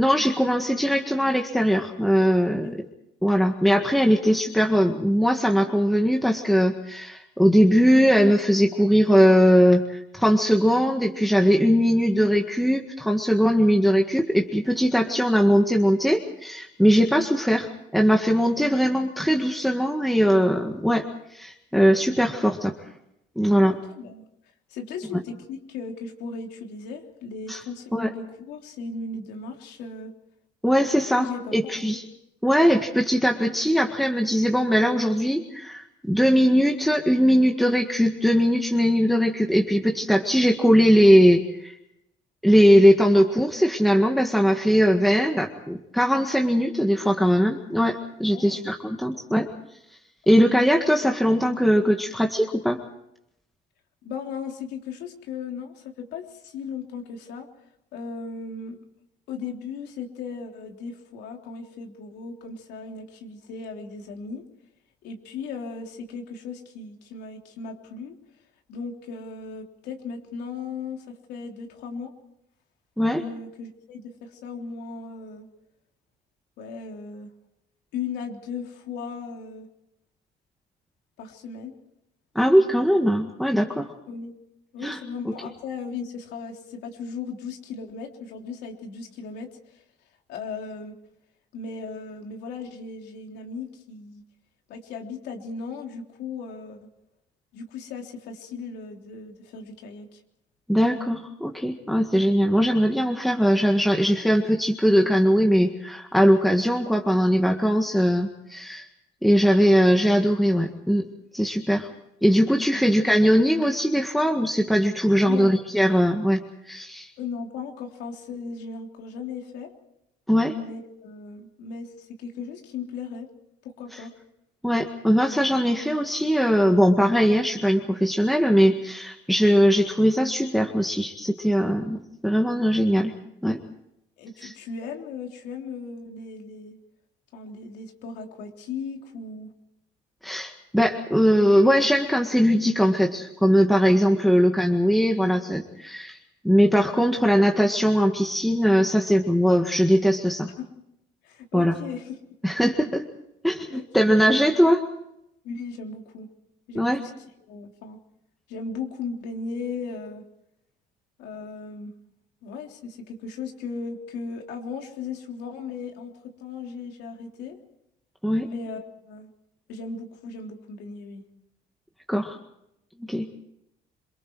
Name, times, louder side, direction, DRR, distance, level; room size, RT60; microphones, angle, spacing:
voice 1, 0.0-2.7 3.2-21.1 21.3-22.7 23.4-23.8 27.5-27.6 27.9-28.1 30.6-32.0 32.4-41.7 42.4-49.5 50.3-52.8 73.0-73.2 82.4-83.9 84.8-85.0 100.7-108.9 109.2-111.1 111.3-111.9 112.2-117.1 120.3-120.5 124.6-133.1 133.4-133.6 134.4-134.5 140.2-146.2 146.4-150.5 151.5-151.8 152.4-153.0 153.4-154.8 156.8-157.0 168.2-168.5 172.1-172.4 173.1-173.3, equal, ahead, 2 dB, 1.8 m, -20 dB
voice 2, 23.7-24.3 24.7-30.1 31.2-31.6 31.8-32.0 48.3-48.7 50.3-50.6 54.1-57.5 57.9-58.8 59.3-64.4 65.0-68.1 68.7-72.1 73.2-75.5 76.6-77.3 77.9-79.7 81.2-81.7 84.1-84.3 84.7-89.8 90.3-90.9 91.5-94.2 94.7-96.9 97.5-100.2 112.7-112.9 115.3-115.5 117.2-119.7 120.5-123.3 123.6-124.1 134.2-136.8 137.3-139.5 144.3-144.4 150.6-150.7 151.2-152.2 153.7-154.1 155.4-156.3 156.7-157.1 157.5-158.0 158.5-160.2 161.2-161.9 162.4-166.1 166.4-167.6 168.4-169.3 169.7-171.2, left 5 dB, 85° left, 2 dB, 3.4 m, -36 dB
26.5 x 23.5 x 4.7 m, 0.81 s
cardioid pair, 110°, 17 cm